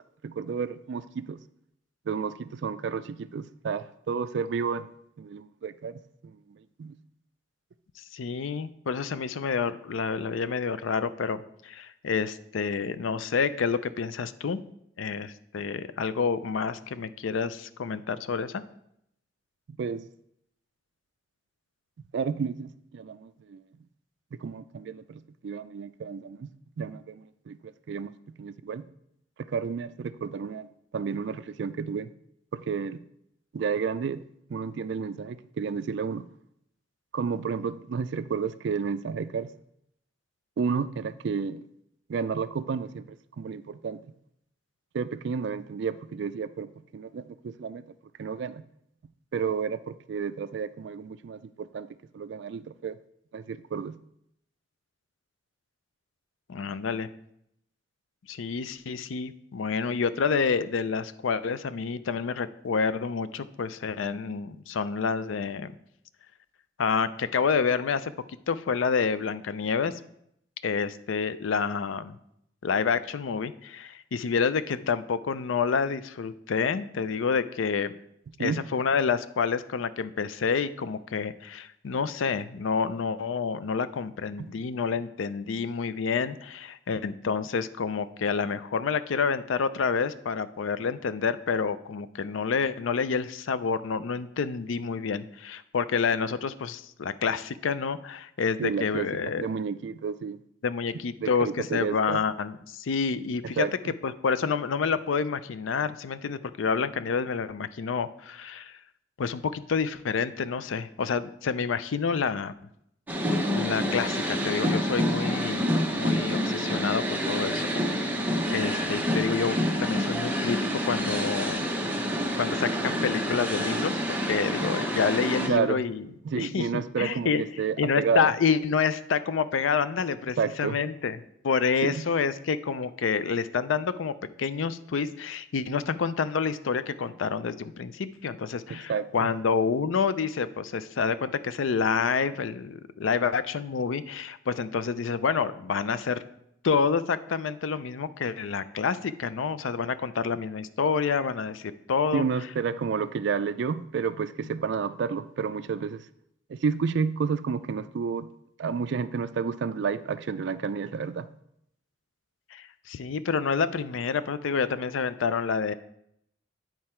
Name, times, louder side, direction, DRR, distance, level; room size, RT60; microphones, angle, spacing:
voice 1, 0.2-1.4 2.1-4.9 5.2-6.0 6.8-6.9 19.8-20.0 22.1-23.6 24.4-26.5 26.8-28.1 28.4-28.8 29.4-30.7 30.9-32.1 32.5-33.0 33.5-34.2 34.5-36.3 37.1-39.5 40.6-41.6 42.1-43.0 43.4-44.0 44.9-47.9 48.2-48.6 49.3-51.9 52.1-53.0 53.3-54.0 78.4-78.6 84.4-84.5 98.6-99.1 99.4-100.4 101.2-102.2 103.6-103.7 125.5-125.8 126.3-128.3 130.4-130.8 131.8-132.0 138.7-139.1 152.1-156.1 156.5-158.3 158.6-161.3, right 6 dB, 60° right, 12 dB, 0.3 m, -31 dB
voice 2, 8.1-14.6 15.0-18.6 56.5-57.1 58.3-65.7 66.8-68.1 68.5-70.0 70.6-72.2 72.6-77.9 78.4-99.5 100.6-103.7 104.0-108.8 109.2-112.5 113.5-118.2 118.5-121.7 122.4-126.1 126.3-126.7 127.0-127.4 127.8-131.2 131.4-146.2 146.6-152.2 162.5-165.7, left 5 dB, 85° left, 14 dB, 0.4 m, -28 dB
sound 1, 113.1-125.5, equal, 10° right, 0.8 m, -28 dB
9.6 x 4.6 x 4.3 m, 0.74 s
head